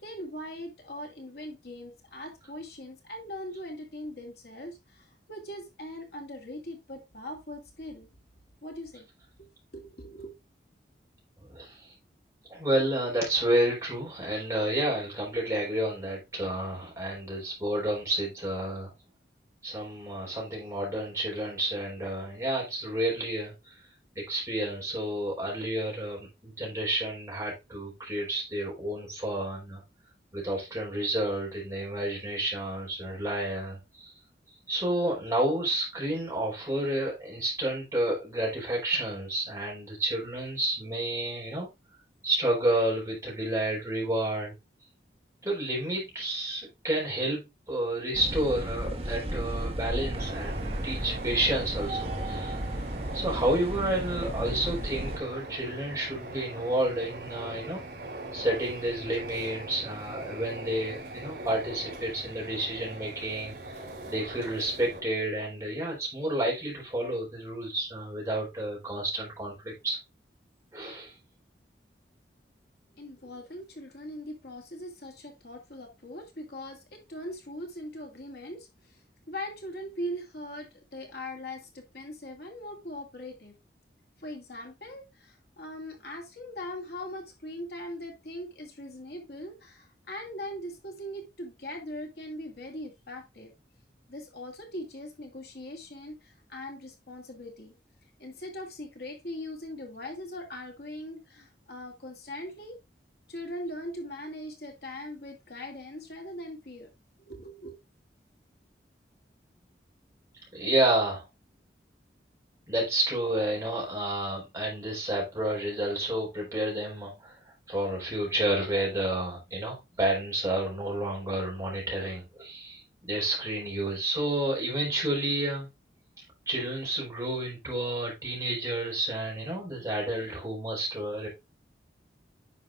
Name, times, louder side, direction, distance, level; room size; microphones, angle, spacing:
voice 1, 0.0-8.1 8.6-9.0 9.7-10.3 73.0-83.5 84.2-93.5 94.1-97.7 98.2-102.8 103.3-106.9 107.3-107.8, left 1 dB, 65° left, 2.4 m, -40 dB
voice 2, 11.5-11.9 12.5-18.9 19.6-23.7 24.1-29.8 30.3-34.1 34.7-41.7 42.2-44.5 45.4-52.6 53.1-57.8 58.3-63.5 64.1-70.0 70.7-71.1 110.5-111.2 112.7-117.4 117.7-125.7 126.5-131.3, right 1 dB, 15° right, 4.3 m, -30 dB
sound 1, 48.1-55.2, right 1 dB, 35° right, 1.2 m, -34 dB
Bangkok Underground Train to Silom Station, 50.1-65.0, right 2 dB, 55° right, 2.9 m, -41 dB
10.0 x 6.6 x 2.5 m
head